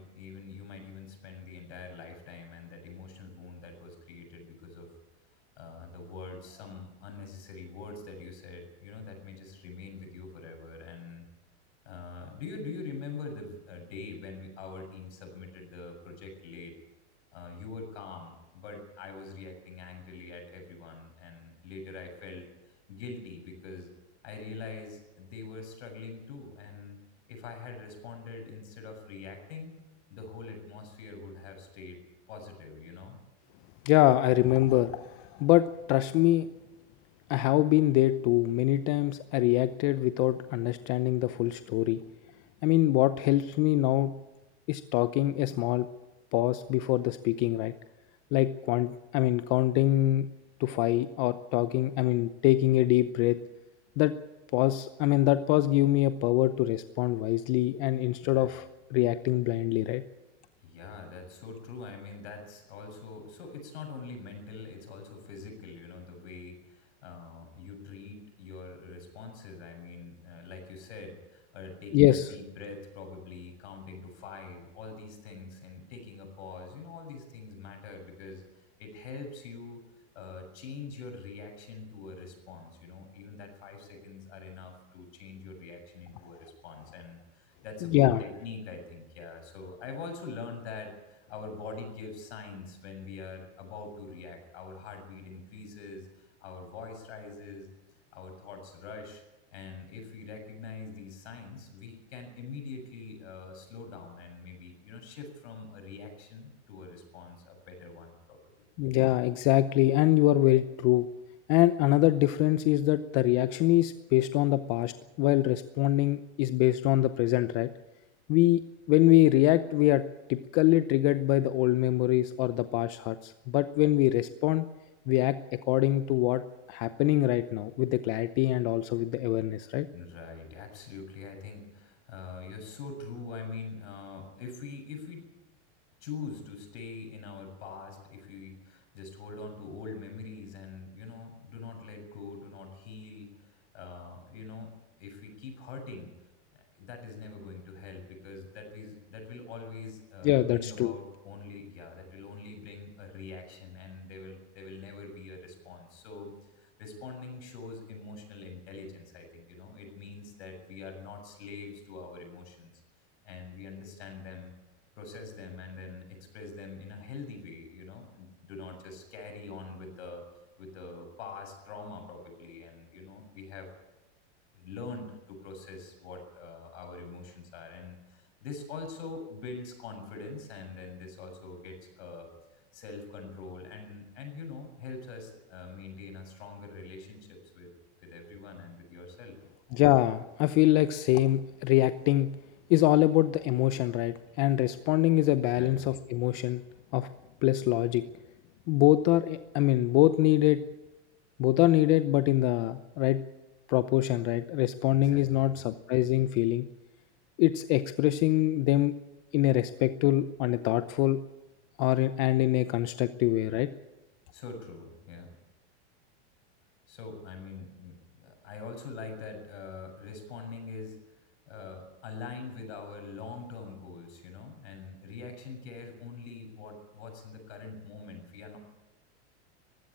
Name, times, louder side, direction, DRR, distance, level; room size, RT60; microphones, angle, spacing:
voice 1, 0.0-4.9 5.6-11.3 11.9-16.7 17.3-23.9 24.2-27.0 27.3-29.8 30.1-32.0 32.3-33.2 58.2-58.5 60.6-79.8 80.2-97.7 98.1-99.2 99.5-108.4 129.9-135.4 136.0-144.7 145.0-146.1 146.7-162.7 163.2-164.5 164.9-170.3 170.6-173.7 174.5-187.7 188.0-189.4 195.6-195.8 204.9-205.6 214.3-215.4 216.9-221.0 221.5-228.6, left 4 dB, 70° left, 6 dB, 7.2 m, -44 dB
voice 2, 33.8-36.5 37.3-42.0 42.6-44.1 44.7-45.9 46.3-47.7 48.3-50.3 50.6-53.4 54.0-54.1 54.5-58.6 58.9-60.0 71.9-72.3 87.8-88.2 108.8-111.1 111.5-117.7 118.3-118.6 118.9-120.0 120.3-124.7 125.1-126.4 126.7-129.9 150.2-150.9 189.7-192.3 192.7-196.6 196.9-197.1 197.4-198.0 198.7-200.6 201.4-203.2 203.7-206.7 207.4-209.0 209.3-211.2 211.8-213.7, left 16 dB, 45° left, 12 dB, 0.8 m, -24 dB
20.5 x 15.5 x 8.8 m, 1.1 s
supercardioid pair, 135°, 35 cm